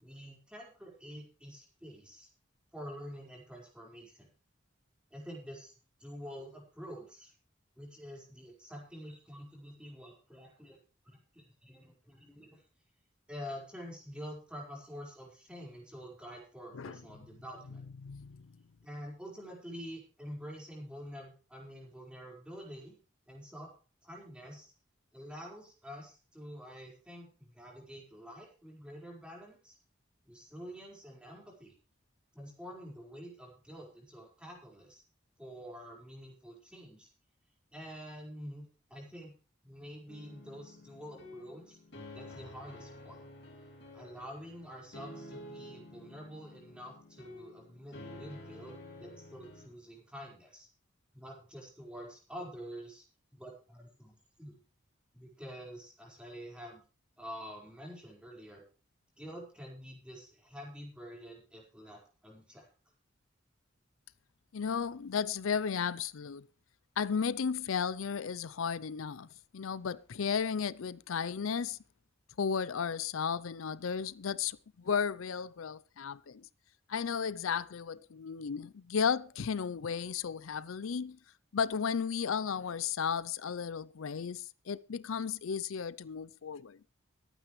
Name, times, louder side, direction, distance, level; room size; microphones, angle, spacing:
voice 1, 0.0-2.3 2.7-4.3 5.1-5.7 6.0-7.3 7.8-10.8 11.0-12.6 13.3-17.8 18.8-22.9 23.3-23.7 24.0-24.7 25.1-29.8 30.2-31.7 32.3-35.0 35.4-37.1 37.7-38.6 38.9-39.3 39.6-41.8 42.1-43.2 43.9-50.7 51.1-53.0 53.3-54.6 55.1-56.8 57.2-58.6 59.2-62.7, equal, 5° right, 4.6 m, -47 dB
voice 2, 18.0-18.4 64.5-66.5 67.0-69.3 69.5-71.8 72.4-76.5 76.9-81.2 81.5-86.8, left 6 dB, 90° left, 0.5 m, -34 dB
sound 1, 40.1-49.7, left 1 dB, 55° left, 2.6 m, -50 dB
22.0 x 9.1 x 3.2 m
head